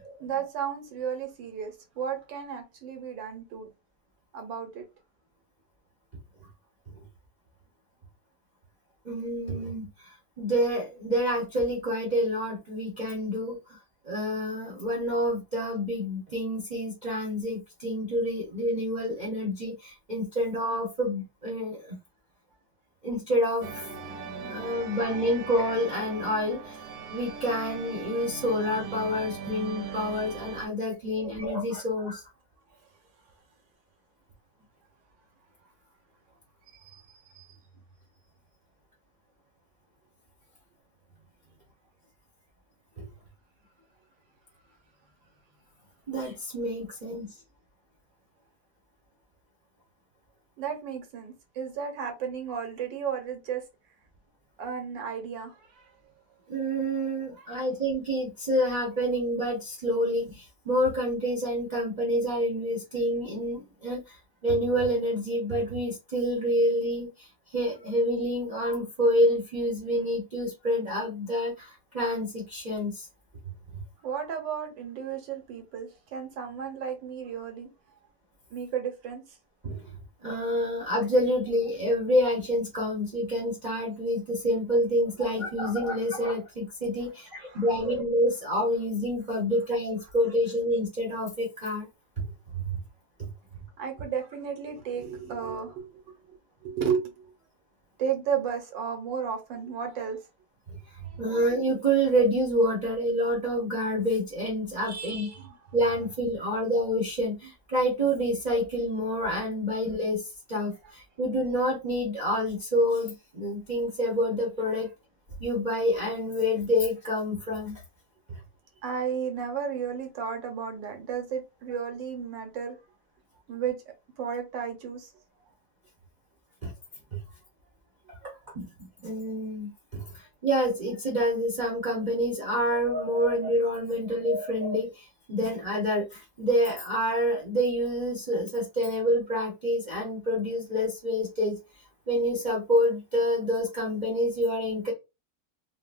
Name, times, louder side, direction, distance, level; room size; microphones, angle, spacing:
voice 1, 0.2-3.7 4.3-4.8 36.7-37.6 50.6-53.7 54.6-55.9 57.5-57.7 74.0-77.7 78.5-79.2 87.4-87.7 93.8-96.4 96.6-97.3 98.0-100.3 101.0-101.2 104.8-105.5 118.8-122.8 123.5-123.8 124.2-125.1 130.0-130.1, right 7 dB, 90° right, 1.6 m, -33 dB
voice 2, 9.0-9.9 10.4-13.6 14.0-22.0 23.0-23.8 24.4-26.8 27.1-32.2 43.0-43.1 46.1-47.3 56.5-64.2 64.4-73.1 79.6-79.9 80.2-91.9 92.6-92.7 101.2-105.3 105.7-110.2 110.5-114.9 115.4-117.8 126.6-126.7 128.2-128.7 129.0-141.6 142.1-144.9, equal, 40° right, 0.6 m, -28 dB
sound 1, 23.6-30.7, right 5 dB, 75° right, 1.2 m, -39 dB
3.7 x 2.1 x 2.4 m
omnidirectional pair, 1.9 m